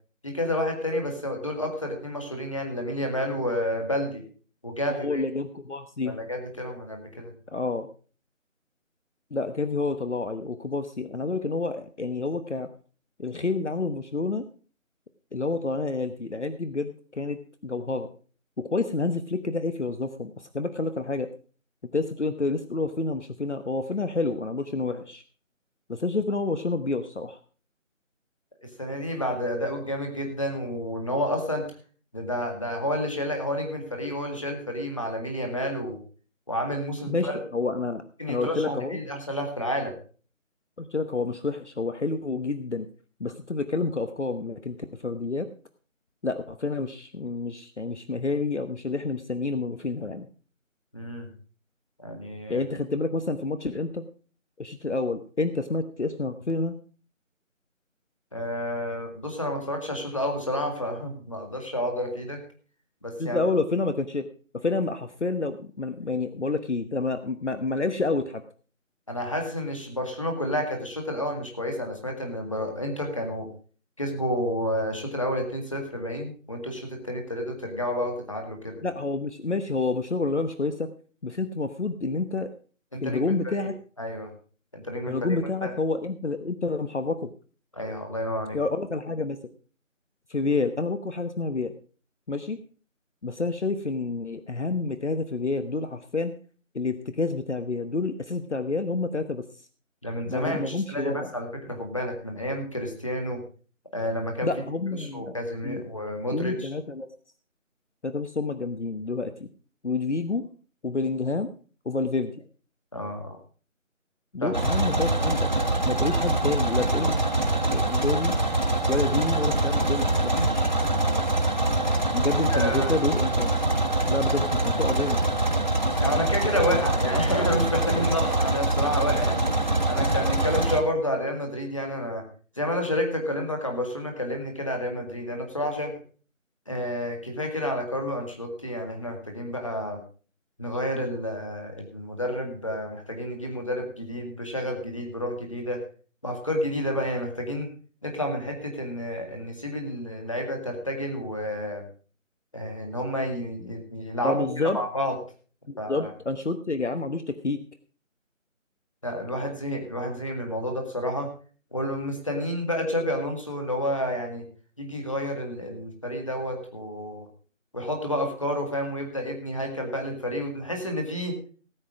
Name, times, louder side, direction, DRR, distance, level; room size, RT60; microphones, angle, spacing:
voice 1, 0.2-4.2 4.6-5.2 6.0-7.3 28.6-31.6 32.1-36.0 36.5-37.4 38.2-39.9 50.9-51.3 52.0-52.6 58.3-62.4 63.0-63.4 69.1-73.5 74.0-78.8 82.9-83.7 84.0-84.3 84.7-85.7 87.7-88.6 100.0-103.4 103.9-104.5 105.0-106.7 112.9-113.4 114.4-114.5 122.5-122.9 123.7-123.9 126.0-129.5 129.9-132.2 132.6-135.9 136.7-140.0 140.6-145.8 146.2-147.7 148.0-151.8 152.5-155.2 155.8-156.1 159.0-161.3 161.7-164.5 164.8-167.3 167.7-171.4, equal, 25° left, 3 dB, 1.9 m, -30 dB
voice 2, 4.9-6.1 7.5-7.9 9.3-12.7 13.2-14.4 15.3-18.1 18.6-21.3 21.9-25.2 25.9-27.4 37.1-38.0 38.3-39.0 40.8-42.9 43.2-44.8 45.0-45.5 46.2-50.3 52.5-54.1 54.6-56.7 63.2-64.3 64.5-68.4 78.8-80.9 81.2-82.5 83.0-83.7 85.1-87.3 88.5-89.4 90.3-91.7 92.3-92.6 93.2-96.3 96.7-99.5 100.3-101.3 104.4-105.4 105.6-105.8 106.3-107.1 108.0-109.5 109.8-110.5 110.8-111.5 111.8-112.4 114.3-115.5 115.8-117.2 117.7-118.4 118.9-120.8 122.1-123.5 124.1-125.2 154.2-154.8 155.7-157.6, left 3 dB, 60° left, 10 dB, 1.1 m, -29 dB
sound 1, 114.5-130.8, right 2 dB, 35° right, 1.4 m, -24 dB
17.5 x 7.9 x 4.8 m, 0.39 s
figure-of-eight pair, 180°, 40 cm